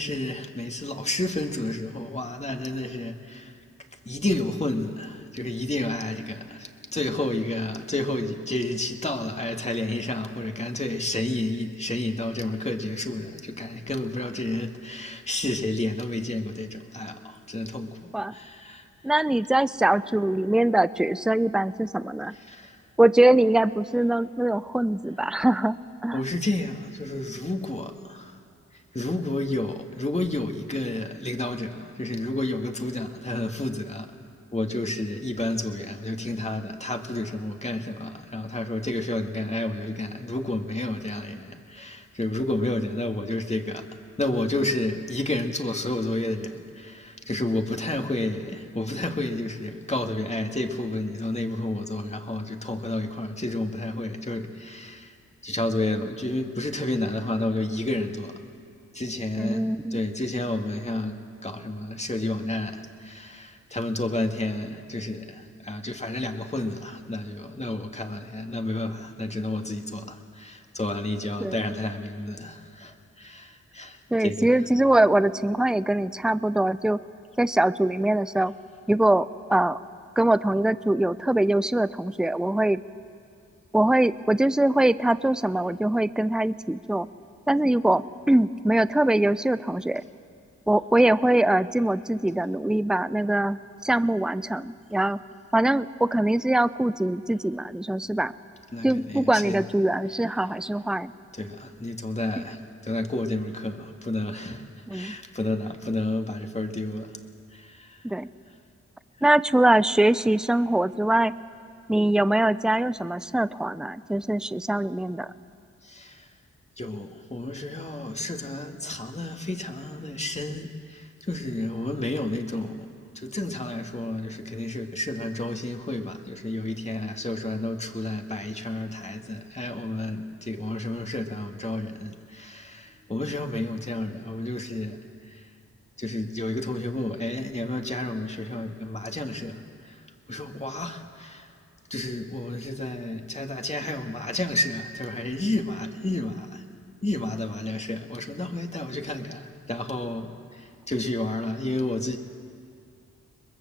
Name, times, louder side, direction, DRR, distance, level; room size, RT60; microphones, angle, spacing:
voice 1, 0.0-3.6 4.1-19.1 22.3-22.8 26.1-28.4 28.7-34.2 34.5-55.2 55.4-58.4 58.9-74.5 98.7-99.6 101.3-107.2 107.5-108.0 115.8-116.3 116.8-122.9 123.1-135.5 136.0-141.5 141.9-146.6 147.0-152.2, left 2 dB, 20° left, 5 dB, 2.0 m, -31 dB
voice 2, 19.0-22.3 23.0-26.2 59.4-60.0 71.4-71.5 74.1-77.0 77.4-78.5 78.9-79.8 80.2-82.8 83.7-87.1 87.5-90.0 90.7-95.2 95.5-98.3 98.8-101.1 102.4-102.5 104.9-105.2 108.0-108.3 109.2-111.3 111.9-115.3, right 1 dB, ahead, 15 dB, 0.6 m, -23 dB
22.5 x 20.5 x 7.6 m, 2.4 s
cardioid pair, 45°, 29 cm